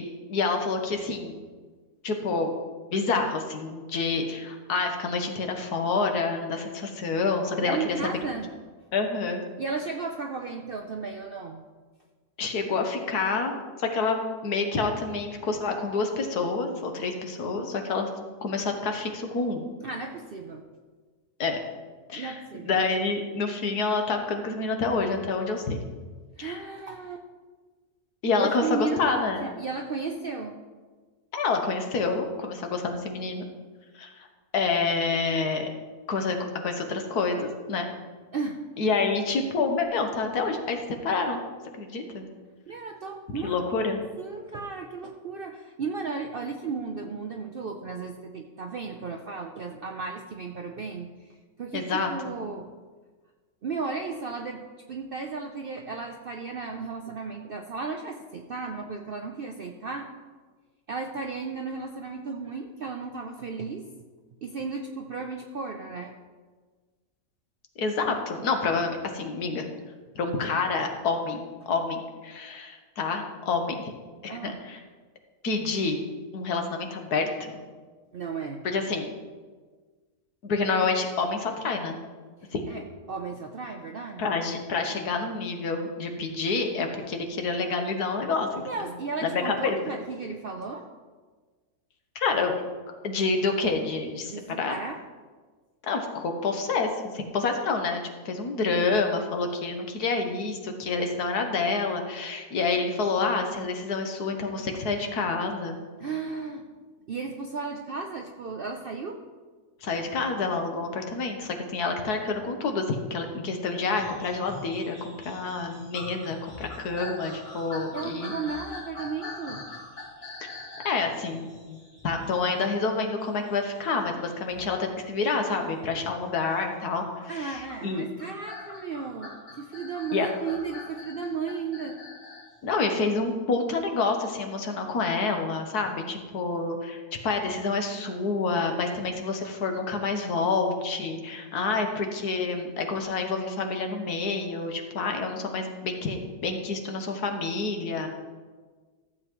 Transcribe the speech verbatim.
E ela falou que, assim, tipo, bizarro, assim, de ai, ficar a noite inteira fora, não dá satisfação, só que daí ela queria saber. Aham. E ela chegou a ficar com alguém então também, ou não? Chegou a ficar, só que ela meio que ela também ficou, sei lá, com duas pessoas, ou três pessoas, só que ela começou a ficar fixo com um. Ah, não é possível. É. Não é possível. Daí, no fim, ela tá ficando com esse menino até hoje, até onde eu sei. E ela Esse começou a menino- gostar, né? E ela conheceu. Ela conheceu, começou a gostar desse menino. É, começou a conhecer outras coisas, né? E aí, tipo, meu, tá até hoje. Aí se separaram, você acredita? Meu, eu tô Que loucura. Sim, cara, que loucura. E, mano, olha, olha que mundo, o mundo é muito louco, né? Às vezes você tem, tá vendo quando eu falo que as, há males que vêm para o bem? Porque, Exato. tipo, meu, olha isso, ela, deve- tipo, em tese ela teria, ela estaria na- no relacionamento dela. Se ela não tivesse aceitado, uma coisa que ela não queria aceitar, ela estaria ainda no relacionamento ruim, que ela não tava feliz, e sendo, tipo, provavelmente corna, né? Exato. Não, provavelmente, assim, amiga, pra um cara, homem, homem, tá? Homem, Ah, pedir um relacionamento aberto, não é. porque assim, porque normalmente homem só trai, né? Assim, É, homem só atrai, verdade? pra, ge- pra chegar num nível de pedir é porque ele queria legalizar um negócio, Meu, entendeu? e ela Na te minha contou o que, cabeça. que que ele falou? Cara, de, do quê? De, de se De se separar? separar? Não, ficou possesso, assim, possesso não, né? Tipo, fez um drama, falou que ele não queria isso, que a decisão era dela. E aí ele falou, ah, se a decisão é sua, então você que sai de casa. E ele expulsou ela de casa? Tipo, ela saiu? Saiu de casa, ela alugou um apartamento. Só que assim, ela que tá arcando com tudo, assim, que ela- em questão de, ah, comprar geladeira, comprar mesa, comprar cama, tipo, Ela não e pagou nada no apartamento? é, assim, tá, estão ainda resolvendo como é que vai ficar, mas basicamente ela teve que se virar, sabe, pra achar um lugar e tal. Ah, é, mas E, caraca, meu. Que filho da e a- mãe ainda. Ele foi filho da mãe ainda. não, e fez um puta negócio, assim, emocional com ela, sabe? Tipo, tipo, "Ai, a decisão é sua, mas também se você for, nunca mais volte. Ai, porque aí começou a envolver família no meio, tipo, ai, eu não sou mais bem, que... bem quisto na sua família.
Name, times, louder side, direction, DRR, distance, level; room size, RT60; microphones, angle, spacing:
voice 1, 0.0-1.4 2.0-2.5 2.9-7.8 8.9-9.4 12.4-18.1 18.4-19.6 21.4-21.6 22.1-25.8 26.4-26.6 28.2-29.4 31.3-33.5 33.9-34.3 34.5-35.7 36.1-37.9 38.8-41.4 41.8-42.3 43.3-44.0 51.7-52.3 67.8-69.7 70.1-73.9 74.2-74.8 75.4-76.0 76.3-77.6 78.6-79.0 80.4-82.0 82.5-82.7 84.2-88.9 89.2-89.8 92.1-92.5 93.0-94.7 95.8-105.8 109.8-118.3 120.4-120.5 120.8-121.8 122.0-128.0 130.1-130.3 132.6-148.1, left 4 dB, 80° left, 4 dB, 1.6 m, -28 dB
voice 2, 7.6-8.5 9.6-11.6 19.8-20.6 22.1-22.8 26.4-27.2 28.4-30.6 38.3-38.6 42.7-43.9 44.2-51.3 51.6-52.7 53.6-60.1 60.9-63.9 64.4-66.1 74.3-74.6 78.1-78.6 82.4-84.3 88.5-90.8 94.3-95.0 106.0-106.6 107.1-109.2 117.9-119.7 127.3-132.0, right 4 dB, 65° right, 3 dB, 0.5 m, -34 dB
sound 1, 113.9-126.3 126.9-132.5 133.0-133.1, left 2 dB, 55° left, 3.3 m, -43 dB
14.5 x 7.6 x 3.1 m, 1.4 s
omnidirectional pair, 1.7 m